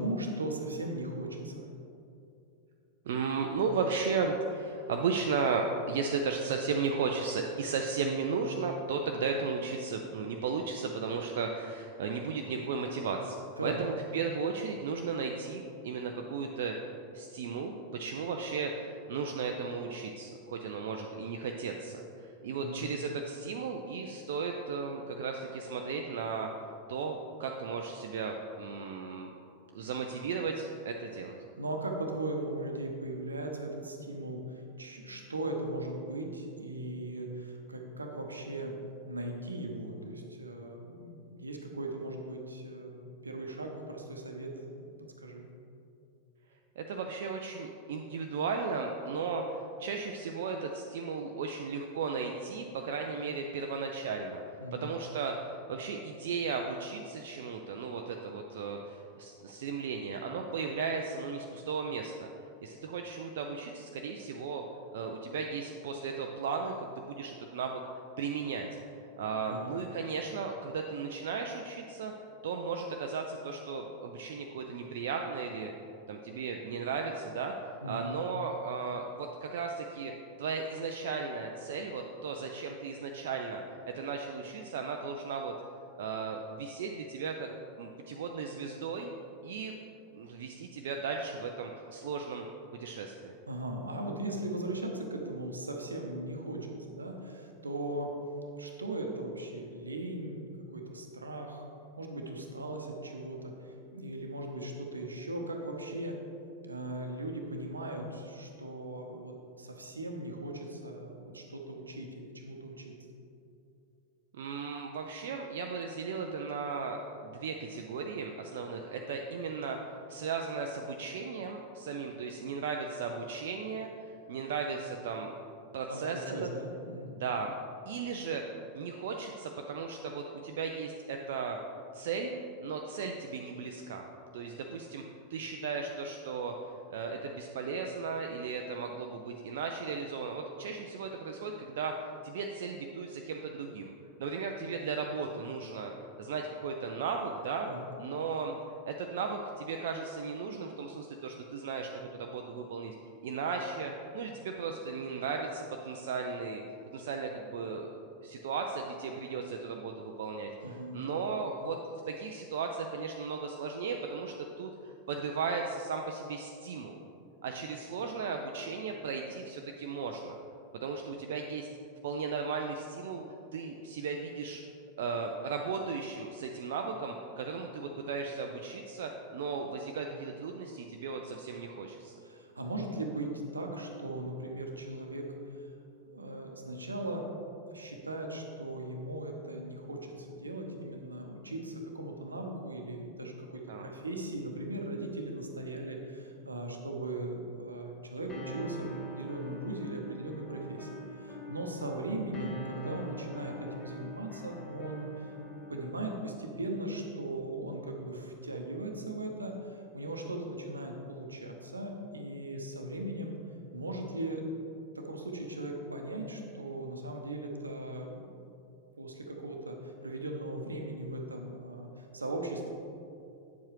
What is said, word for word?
Потому что совсем не хочется. М, ну, вообще, обычно, если это ж совсем не хочется и совсем не нужно, то тогда этому учиться, ну, не получится, потому что, э, не будет никакой мотивации. Поэтому в Так. первую очередь нужно найти именно какую-то стимул, почему вообще нужно этому учиться, хоть оно может и не хотеться. И вот через этот стимул и стоит, э, как раз таки смотреть на то, как ты можешь себя, м, замотивировать это делать. Ну, а как, по-твоему, у людей появляется этот стимул? Ч что это может быть? И как как вообще найти его? То есть, э, м, есть какой-то, может быть, э, первый шаг, простой совет? Подскажи. Это вообще очень индивидуально, но чаще всего этот стимул очень легко найти, по крайней мере, первоначально. Потому Мгм. что вообще идея учиться чему-то, ну, вот это вот, э, с стремление, оно появляется, ну, не с пустого места. Если ты хочешь чему-то обучиться, скорее всего, э, у тебя есть после этого планы, как ты будешь этот навык применять. А, ну и, Ага. конечно, когда ты начинаешь учиться, то может оказаться то, что обучение какое-то неприятное или там тебе не нравится, да. А, Мгм. но, а, вот как раз таки твоя изначальная цель, вот то, зачем ты изначально это начал учиться, она должна вот, э, висеть для тебя как, м, путеводной звездой и, м, вести тебя дальше в этом сложном путешествии. Ага, а вот если возвращаться к этому совсем не хочется, да, то что это вообще? Лень, какой-то страх, может быть, усталость от чего-то или, может быть, что-то еще? Как вообще, а, люди понимают, что вот совсем не хочется вот что-то учить или чему-то учиться? М, вообще, я бы разделил это на две категории основных. Это именно связанное с обучением самим, то есть не нравится обучение, не нравится там А, процесс процесс, этот, да? Мгм. да. Или же не хочется, потому что вот у тебя есть эта цель, но цель тебе не близка. То есть, допустим, ты считаешь то, что, э, это бесполезно или это могло бы быть иначе реализовано. Вот чаще всего это происходит, когда тебе цель диктуется кем-то другим. Например, тебе для работы нужно знать какой-то навык, да, Так. но этот навык тебе кажется ненужным в том смысле, то, что ты знаешь, как эту работу выполнить иначе, ну или тебе просто не нравится потенциальный потенциальная как бы ситуация, где тебе придется эту работу выполнять. Ага. Но вот в таких ситуациях, конечно, намного сложнее, потому что тут подрывается сам по себе стимул. А через сложное обучение пройти все-таки можно, потому что у тебя есть вполне нормальный стимул, ты себя видишь, э, работающим с этим навыком, которому ты вот пытаешься обучиться, но возникают какие-то трудности, и тебе вот совсем не хочется. А может ли быть так, что, например, человек, э, сначала считает, что ему это не хочется делать, именно учиться какому-то навыку или даже какой-то Так. профессии? Например, родители настояли, а, чтобы, э, человек учился на определенном вузе или определенной профессии. Но со временем, когда он начинает этим заниматься, он понимает постепенно, что он как бы втягивается в это, у него что-то начинает получаться, и со временем может ли в таком случае человек понять, что на самом деле это после какого-то проведенного времени в этом, а, сообществе?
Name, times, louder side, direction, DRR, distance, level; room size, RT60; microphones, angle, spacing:
voice 1, 0.0-1.7 13.6-13.9 22.6-22.8 31.6-38.8 39.1-44.5 44.8-44.9 45.2-45.5 54.6-54.9 69.5-69.7 77.8-78.2 93.5-98.1 98.6-100.4 100.7-101.7 102.0-106.2 106.6-112.9 125.9-126.0 126.3-127.1 147.6-147.9 160.6-161.0 182.2-185.3 185.5-185.7 186.1-187.3 187.7-201.0 201.2-205.3 205.7-213.3 213.7-214.5 214.9-218.3 219.0-221.9 222.1-222.7, right 1 dB, 80° right, 3 dB, 0.8 m, -38 dB
voice 2, 3.1-16.8 17.1-26.5 26.9-29.3 29.7-31.4 46.8-62.3 62.6-64.6 64.9-67.8 68.2-68.7 69.2-72.1 72.4-75.7 76.1-77.5 77.9-80.1 80.4-85.5 86.0-87.5 87.8-89.1 89.4-89.7 90.1-92.5 92.7-93.3 114.4-119.8 120.1-125.3 125.7-126.5 127.1-127.5 127.9-128.4 128.7-131.6 131.9-132.3 132.6-134.1 134.3-135.0 135.3-136.5 136.9-143.9 144.2-145.9 146.2-147.7 148.0-148.6 148.8-153.0 153.2-157.9 158.2-161.8 162.1-167.0 167.4-170.4 170.7-171.7 172.0-173.2 173.5-174.6 175.0-182.1 193.7-193.9, right 5 dB, 55° right, 3 dB, 0.4 m, -35 dB
sound 1, 198.3-206.3, equal, 20° left, 1.4 m, -43 dB
8.1 x 7.2 x 3.2 m, 2.7 s
figure-of-eight pair, 90°, 0 cm